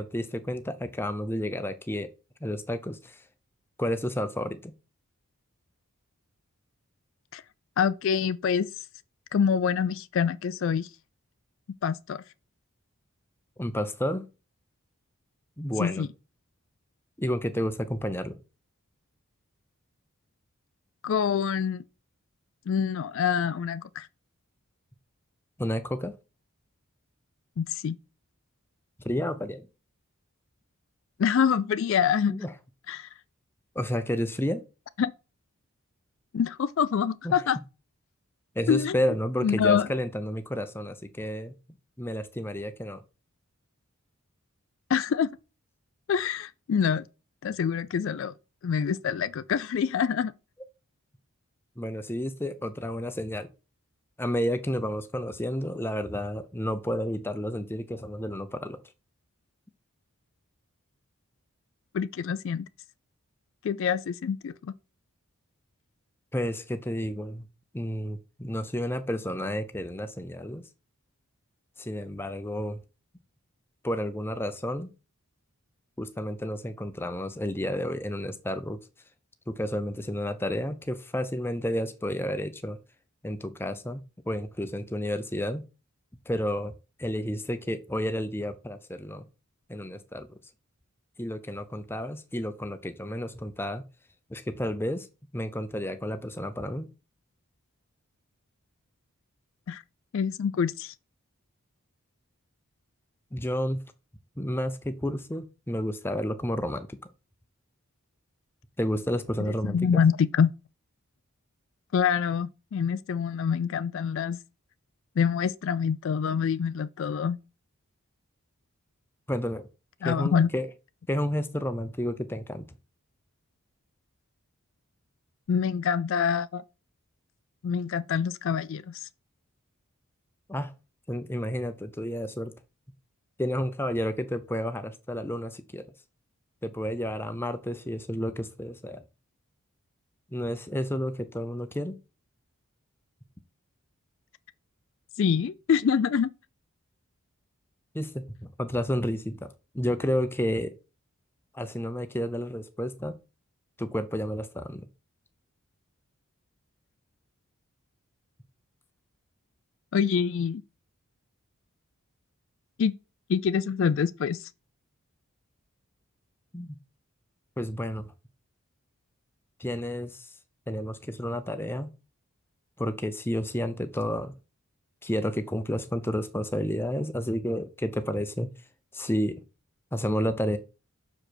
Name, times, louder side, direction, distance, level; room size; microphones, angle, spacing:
voice 1, 0.0-2.1 2.4-3.2 3.8-4.7 13.6-14.3 15.6-16.1 17.2-18.4 25.6-26.1 29.0-29.6 32.3-32.5 33.8-34.6 37.2-37.3 38.6-41.5 42.0-43.0 51.8-53.5 54.2-58.8 66.3-67.4 67.7-70.6 71.8-72.8 73.8-74.9 76.0-78.8 79.5-82.8 83.2-85.7 86.3-86.7 87.0-89.2 89.7-90.3 91.2-93.8 94.3-95.1 95.3-96.9 103.3-103.8 104.4-107.0 108.8-110.0 119.3-119.7 120.0-120.7 121.1-122.7 130.5-130.7 131.1-132.5 133.4-135.9 136.6-139.0 140.3-142.0 147.9-148.3 148.6-149.5 149.7-150.7 151.5-153.2 153.8-154.9 166.5-166.8 167.6-168.1 169.6-170.3 170.7-171.9 172.8-174.3 175.0-178.5 178.9-179.4 179.9-180.6, equal, 10° left, 0.6 m, -31 dB
voice 2, 7.8-8.9 9.3-10.9 11.8-12.2 15.8-16.1 21.0-21.8 22.7-24.1 27.6-28.0 31.2-32.3 32.9-33.1 35.0-35.1 36.3-37.6 38.7-39.0 39.4-39.9 44.9-45.3 46.1-47.0 47.4-48.3 48.6-50.3 61.9-62.7 63.6-64.7 99.7-99.8 100.1-100.9 109.6-110.5 111.9-114.4 115.2-117.4 120.0-120.5 125.5-126.6 127.6-129.1 145.2-146.3 159.9-160.6 162.8-162.9 163.3-164.5, left 7 dB, 60° left, 0.3 m, -26 dB
6.5 x 4.8 x 4.3 m
head